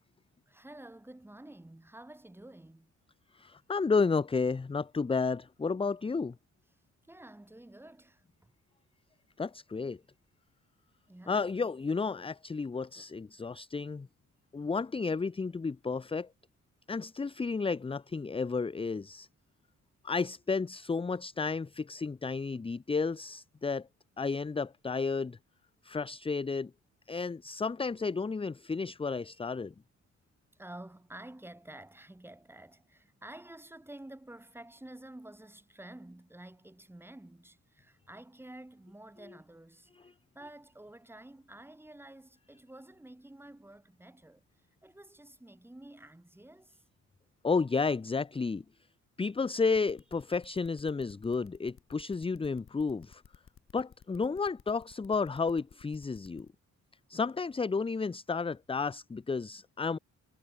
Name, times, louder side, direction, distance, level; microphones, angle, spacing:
voice 1, 0.5-2.9 7.1-8.5 11.1-11.4 30.6-39.9 40.3-44.4 44.8-46.8, right 1 dB, 10° right, 5.7 m, -50 dB
voice 2, 3.3-6.3 9.4-10.0 11.3-14.1 14.5-16.3 16.9-19.3 20.0-23.9 24.2-25.4 25.8-26.7 27.1-29.7 40.0-40.1 47.4-48.6 49.2-53.2 53.7-56.5 57.1-60.0, left 4 dB, 20° left, 0.8 m, -32 dB
sound 1, 49.7-56.5, left 7 dB, 45° left, 5.8 m, -56 dB
wide cardioid pair, 155°, 29 cm